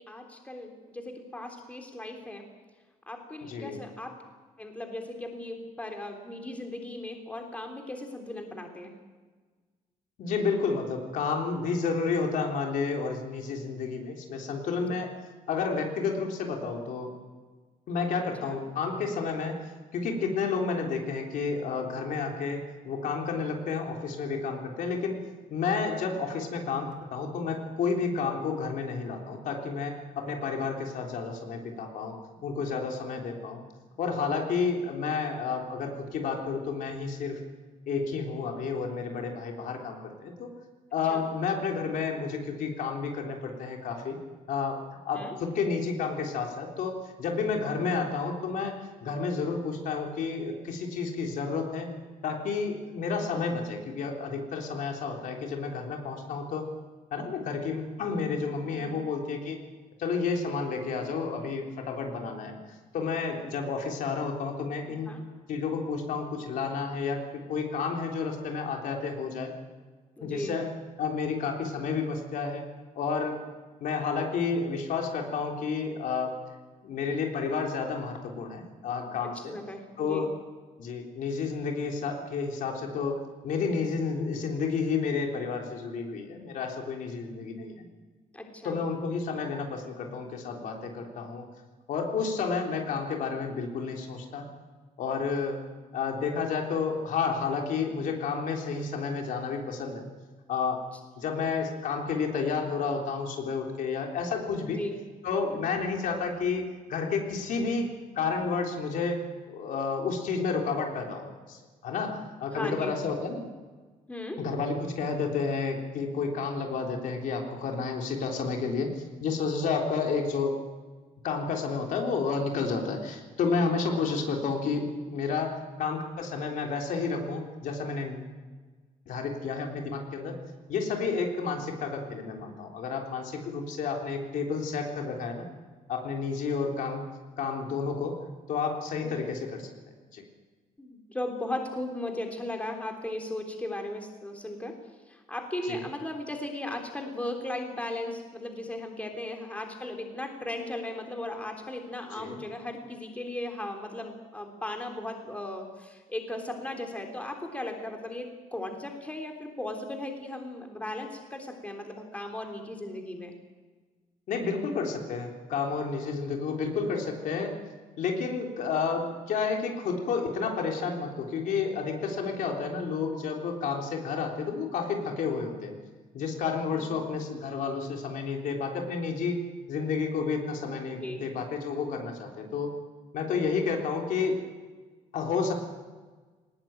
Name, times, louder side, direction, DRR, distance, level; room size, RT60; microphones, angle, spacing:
voice 1, 0.0-2.4 3.1-4.2 4.6-8.9 18.4-18.6 41.1-41.2 45.1-45.4 58.8-58.9 65.1-65.2 70.2-70.5 78.9-80.2 88.3-88.8 104.5-104.9 105.5-105.6 112.5-112.9 114.1-114.4 139.0-139.2 140.8-144.8 145.1-163.3 170.8-170.9 176.7-176.8 181.0-181.2, left 1 dB, 10° left, 2 dB, 3.4 m, -37 dB
voice 2, 3.4-3.8 10.2-15.1 15.5-17.1 17.9-19.6 19.9-25.2 25.5-33.6 34.0-37.4 37.9-40.5 40.9-44.2 44.5-51.9 52.2-56.7 57.1-59.6 60.0-62.6 62.9-65.1 65.5-69.6 70.2-70.7 71.0-72.7 73.0-73.4 73.8-76.4 76.8-79.5 80.0-80.3 80.8-87.8 88.6-91.5 91.9-94.5 95.0-95.6 95.9-100.0 100.5-100.9 101.2-104.8 105.2-107.9 108.2-113.4 114.4-120.5 121.2-128.3 129.1-130.4 130.7-135.4 135.9-137.0 137.4-138.2 138.5-139.7 140.1-140.2 145.6-145.8 152.1-152.4 164.3-167.5 168.0-175.7 176.1-179.4 179.7-182.8 183.1-184.4 185.1-185.5, left 5 dB, 75° left, 2 dB, 3.7 m, -31 dB
19.5 x 19.5 x 9.1 m, 1.3 s
cardioid pair, 145°, 14 cm